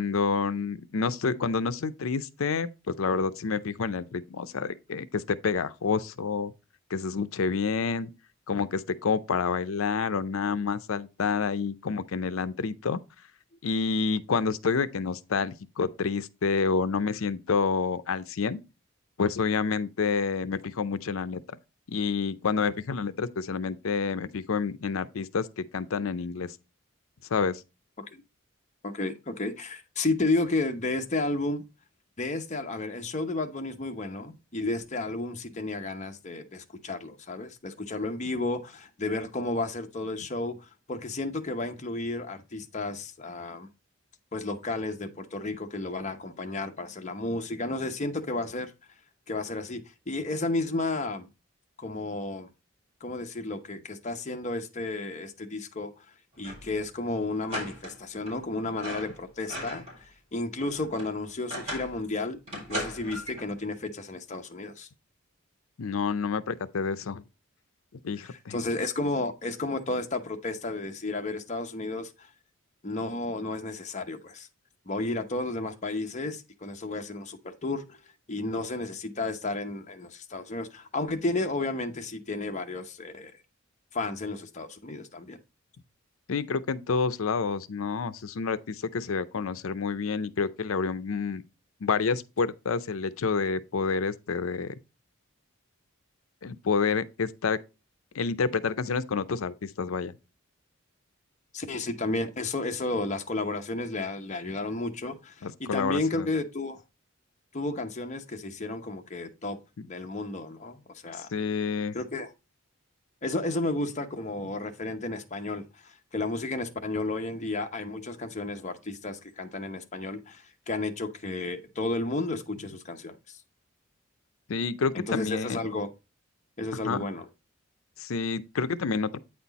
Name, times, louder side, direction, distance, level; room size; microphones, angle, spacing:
voice 1, 0.0-6.5 6.9-8.1 8.5-13.0 13.6-18.6 19.2-21.4 21.9-26.5 27.3-27.6 65.8-67.2 68.0-68.6 86.3-91.4 91.8-94.8 96.4-97.6 98.1-100.1 105.4-106.3 109.8-109.9 111.2-112.0 124.5-125.6 126.8-127.0 128.0-129.2, left 5 dB, 75° left, 0.5 m, -28 dB
voice 2, 28.8-31.6 32.2-43.7 44.3-48.7 49.3-49.8 50.1-51.3 51.8-52.5 53.0-56.0 56.4-62.4 62.7-64.9 68.2-72.3 72.8-74.5 74.9-78.0 78.3-83.3 83.9-85.4 101.5-106.8 107.5-109.6 109.9-111.3 111.9-112.3 113.2-123.4 124.9-125.9 126.6-127.3, left 2 dB, 35° left, 0.8 m, -32 dB
sound 1, 56.3-56.7 57.0-57.1 57.5-58.4 58.7-60.0 60.3-62.0 62.5-63.5, equal, 30° right, 3.7 m, -37 dB
8.9 x 4.4 x 4.0 m
head